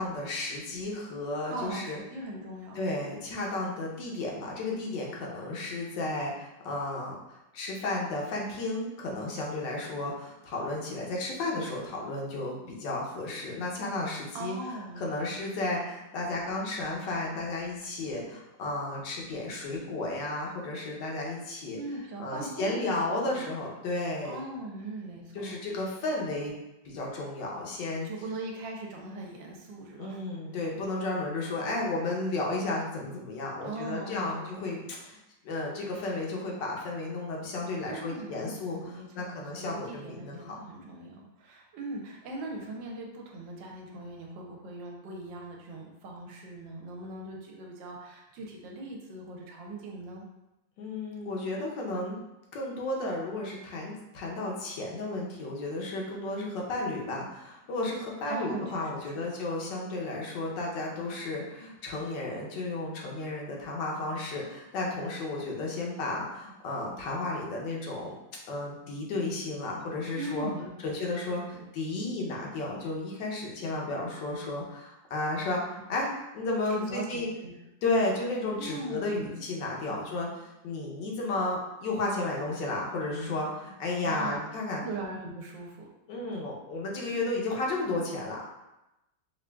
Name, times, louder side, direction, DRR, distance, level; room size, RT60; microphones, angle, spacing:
voice 1, 0.0-2.0 2.8-14.5 15.0-21.8 22.2-24.4 25.3-26.5 26.8-28.1 30.0-35.2 35.4-40.5 50.8-52.2 52.5-68.2 68.5-70.5 70.8-76.1 76.3-77.3 77.8-84.8 86.1-88.5, left 2 dB, 75° left, -2 dB, 1.4 m, -33 dB
voice 2, 1.5-3.1 14.3-15.3 21.7-23.6 24.2-25.5 28.0-30.2 33.6-34.7 37.9-50.2 58.3-59.3 70.1-70.9 71.5-71.6 76.7-77.5 78.6-79.3 79.9-80.0 84.0-84.4 84.8-85.9, right 2 dB, 80° right, 0 dB, 1.3 m, -40 dB
4.9 x 2.5 x 2.2 m, 0.94 s
omnidirectional pair, 2.0 m